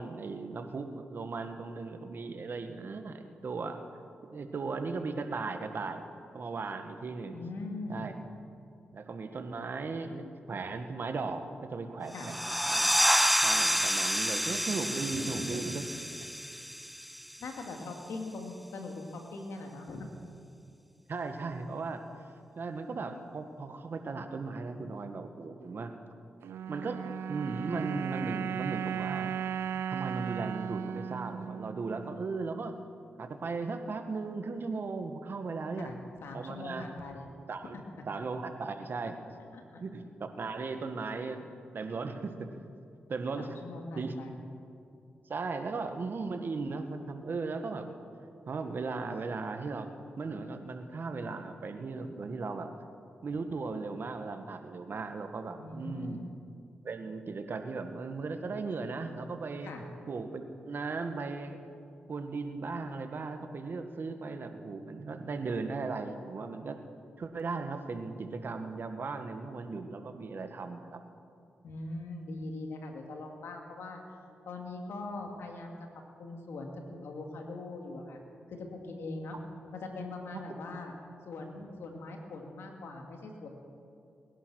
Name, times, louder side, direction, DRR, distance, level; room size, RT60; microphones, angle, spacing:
voice 1, 0.0-3.8 4.3-6.1 6.3-7.4 7.9-8.1 8.9-11.4 11.7-12.9 13.4-15.8 21.1-22.0 22.5-25.9 26.7-27.0 27.3-29.4 29.9-32.7 33.2-35.9 36.3-36.9 37.5-37.7 38.1-39.2 39.8-41.4 41.7-42.6 43.1-43.6 43.9-44.1 45.3-47.9 48.5-49.9 50.2-52.7 53.2-56.2 56.8-59.7 60.1-61.6 62.1-66.8 67.2-71.0, right 4 dB, 60° right, 7 dB, 1.5 m, -37 dB
voice 2, 7.3-8.1 12.1-12.3 15.1-15.6 17.4-20.1 35.8-37.3 39.5-39.8 43.4-44.3 55.5-56.3 59.6-59.8 71.6-74.0 74.5-75.7 76.2-78.2 78.5-79.4 79.7-80.9 81.3-83.5, left 2 dB, 85° left, 2 dB, 2.2 m, -41 dB
sound 1, 12.1-17.5, equal, ahead, 0.3 m, -29 dB
sound 2, 26.4-32.8, right 8 dB, 85° right, 0.3 m, -36 dB
19.5 x 11.0 x 6.2 m, 2.5 s
cardioid pair, 60°, 4 cm